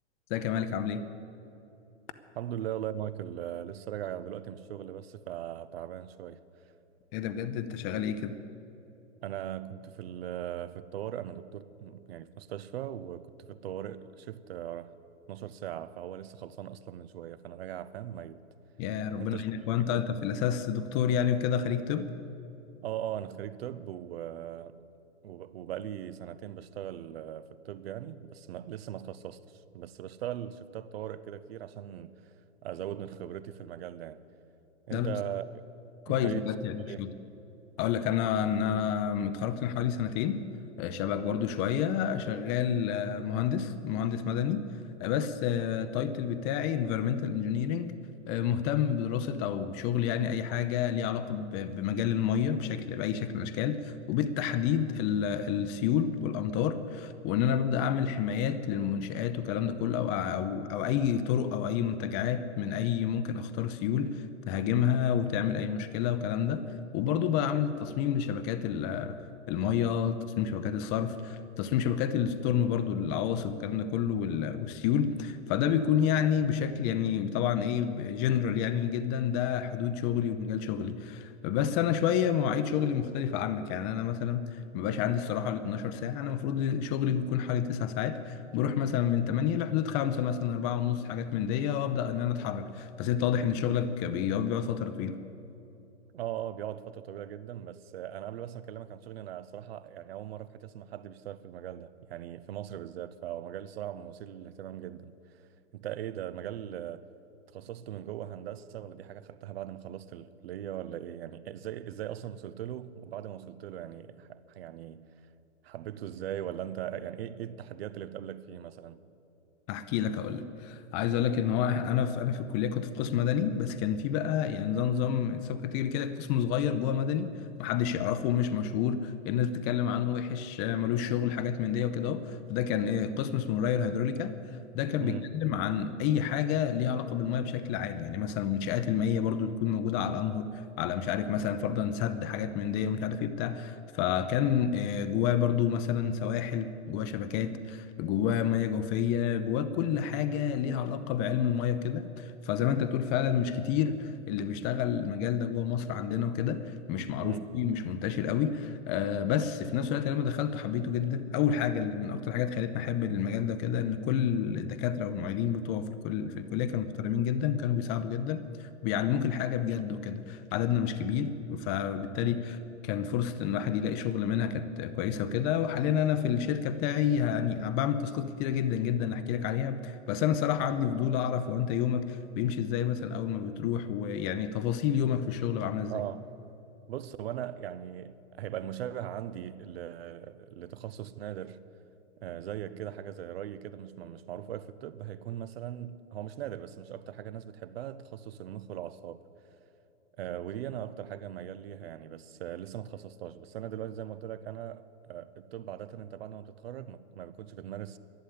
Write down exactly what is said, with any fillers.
ازيك يا مالك عامل ايه؟ الحمد لله والله يا مايكل، آه، لسه راجع دلوقتي من الشغل بس فتعبان شوية. ايه ده بجد انت شغال ايه كده؟ أنا كنت في ال- في الطوارئ. أنا دكتور يعني في مستشفى، وكنت في الطوارئ شفت اتناشر ساعة، فهو لسه خلصان أصلا من شوية، فأنا راجع فاهم ميت. يا ربنا أنت شو؟ يعينك، وانت انت في الاساس دكتور يعني وكده خريج طب؟ اه اه أنا خريج طب و... وب- وبقالي سنتين بشتغل آه، في الطب يعني، بس ما... لسه ما اتخصصتش، بس بشتغل شفتات طوارئ كده كتير عشان أزود من خبرتي في المجال ده يعني. ده أنت بس أنت كويس إيه بجد يعني بتشتغل إيه؟ الشغل. اقول لك انا انا اتخرجت من حوالي سنتين. آه، شبك برضو شويه شغال آه، مهندس مهندس مدني. آه، بس التايتل بتاعي environmental engineering. آه، مهتم بدراسه او شغل يعني اي حاجه ليها علاقه ب- بمجال الميه بشكل باي شكل من الاشكال، وبالتحديد ال- السيول والامطار. وان انا ببدا اعمل حمايات للمنشآت والكلام ده كله، او او او اي طرق او اي منتجعات من اي ممكن اختار سيول تهاجمها وتعمل اي مشكله والكلام ده. وبرضه بعمل تصميم لشبكات ال- المية، تصميم شبكات الصرف، تصميم شبكات الستورم برضه للعواصف والكلام ده كله وال- والسيول. فده بيكون يعني بشكل يعني طبعا ايه جنرال يعني جدا، ده حدود شغلي ومجال شغلي. بس انا شويه مواعيد شغلي مختلفه عنك، يعني انا مثلا ما بيبقاش عندي الصراحه ال اتناشر ساعه، انا المفروض شغلي بيكون حوالي تسع ساعات. بروح مثلا من تمانية لحدود خمسة مثلا اربعة ونص حاجات من دي، وابدا ان انا اتحرك. بس انت واضح ان شغلك بيقعد بيقعد فتره طويله. اه اه بيقعد فترة طويلة جدا، بس انا قبل بس ما اكلمك عن شغلي، انا الصراحة يعني اول مرة في حياتي اسمع حد بيشتغل في المجال ده يعني في مصر بالذات، فهو مجال الصراحة مثير للاهتمام جدا. انت ايه ده مجال آه، تخصصته من جوه هندسة، ولا دي حاجة خدتها بعد ما خلصت الكلية، ولا ايه يعني؟ ازاي ازاي اصلا وصلت له؟ وبعد ما وصلت له يعني ح- يعني حبيته ازاي؟ ولا انت يعني ايه ايه التحديات اللي بتقابلك فيه مثلا؟ احكي لك اقول لك. عايز اقول لك ان هو انا في انا في الكليه كنت في قسم مدني، بس كان في بقى يعني نظام نظام سب كاتيجوري كده، قسم صغير جوه مدني محدش يعرفه ومش مشهور. الناس بتتكلم عنه وحش، آه، ملوش شغل حاجات من دي وكده اهو. وده كان إيه، قسم اسمه راير هيدروليكا. ده كان امم. بيتكلم عن اي حاجه ليها علاقه بالميه بشكل عام، يعني مثلا منشآت المائيه برضو تكون موجوده على الانهر، على مش عارف مثلا فرضا سد حاجات من دي ومش عارف ايه بتاع. فكان آه، جواه برضو مثلا سواحل، جواه شبكات، جواه ميه جوفيه، جواه كل حاجه ليها علاقه بعلم الميه وكده. فزي ما انت بتقول فعلا مش كتير اللي بيشتغل المجال ده جوه مصر عندنا وكده، مش معروف امم. قوي مش منتشر قوي. آه بس في نفس الوقت لما دخلته حبيته جدا. اول حاجه اللي من اكتر حاجات خلتني احب المجال ده كده ان كل الدكاتره والمعيدين بتوعه في الكل في الكليه كانوا محترمين جدا، كانوا بيساعدوا جدا، بيعلموك الحاجه بجد وكده. عددنا مش كبير، فبالتالي كان فرصة إن الواحد يلاقي شغل منها كانت كويسة وكده. وحاليا أنا في الشركة بتاعي يعني بعمل تاسكات كتيرة جدا جدا أحكي لك عليها. بس أنا صراحة عندي فضول أعرف هو أنت يومك بيمشي إزاي مثلا أول ما بتروح، ويعني تفاصيل يومك في الشغل عاملة إزاي؟ اه بص، هو انا يعني هيبقى المشابه عندي ل- لتخصص نادر آه، زيك كده، حاجه زي ري كده، مش مش معروف قوي في الطب. هيكون مثلا هو مش نادر، بس مش اكتر حاجه الناس بتحبها، تخصص المخ والاعصاب. آه، ودي انا اكتر حاجه ميال ليها يعني، بس آه، لسه ما تخصصتهاش. بس انا دلوقتي زي ما قلت لك، انا آه، الطب عاده انت بعد ما بتتخرج ما ما بتكونش بتمارس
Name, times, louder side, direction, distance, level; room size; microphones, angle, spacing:
voice 1, 0.3-1.0 7.1-8.4 18.8-22.1 34.9-35.2 36.1-37.1 37.8-40.4 40.8-44.7 45.0-47.9 48.3-66.6 66.9-69.2 69.5-95.2 119.7-127.3 127.6-134.3 134.7-172.6 172.8-185.9, left 8 dB, 30° left, 0.7 m, -29 dB
voice 2, 2.3-6.4 9.2-14.9 15.3-18.4 19.2-19.4 19.9-20.0 22.8-24.8 25.2-29.4 29.7-32.3 32.6-34.2 34.9-35.4 36.1-36.5 36.9-37.0 80.2-80.3 96.1-105.1 105.7-107.0 107.5-115.1 115.6-119.0 135.0-135.3 157.2-157.5 172.2-172.3 185.9-186.3 186.9-191.6 192.2-199.2 200.2-208.0, right 11 dB, 55° right, 0.7 m, -39 dB
11.5 x 11.5 x 8.5 m
hypercardioid pair, 120°, 36 cm